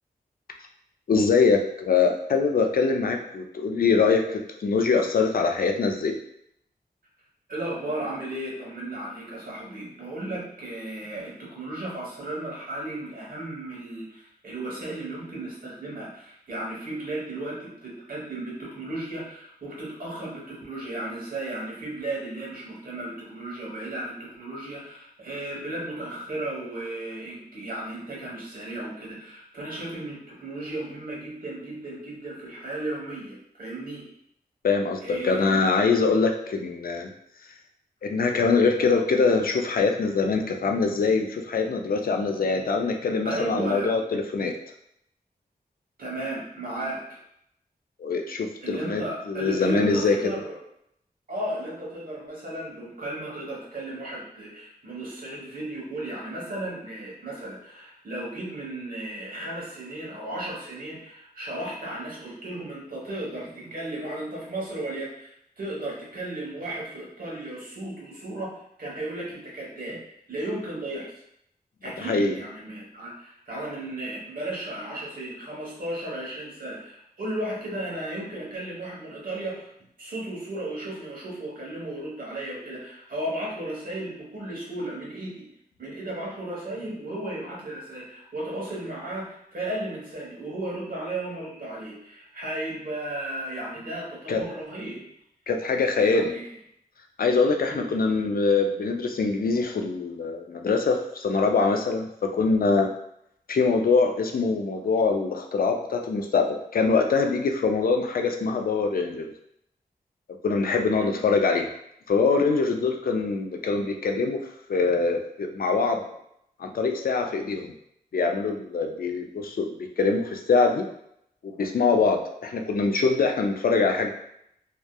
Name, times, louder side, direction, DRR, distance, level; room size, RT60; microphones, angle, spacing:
voice 1, 1.1-6.1 34.6-37.1 38.0-44.6 48.0-50.2 72.1-72.4 94.3-94.4 95.5-96.3 97.2-102.9 103.5-109.3 110.4-111.7 112.1-114.4 114.7-116.0 116.6-117.7 118.1-120.9 121.6-124.1, left 4 dB, 65° left, 4 dB, 0.4 m, -23 dB
voice 2, 7.5-34.0 35.0-35.7 43.2-43.9 46.0-47.2 48.6-50.6 51.3-70.0 70.3-71.1 71.8-79.7 80.0-85.4 85.8-95.0 96.0-96.6 97.7-98.2 110.9-111.2, right 1 dB, 60° right, -5 dB, 1.1 m, -35 dB
2.7 x 2.2 x 2.2 m, 0.74 s
cardioid pair, 40°, 17 cm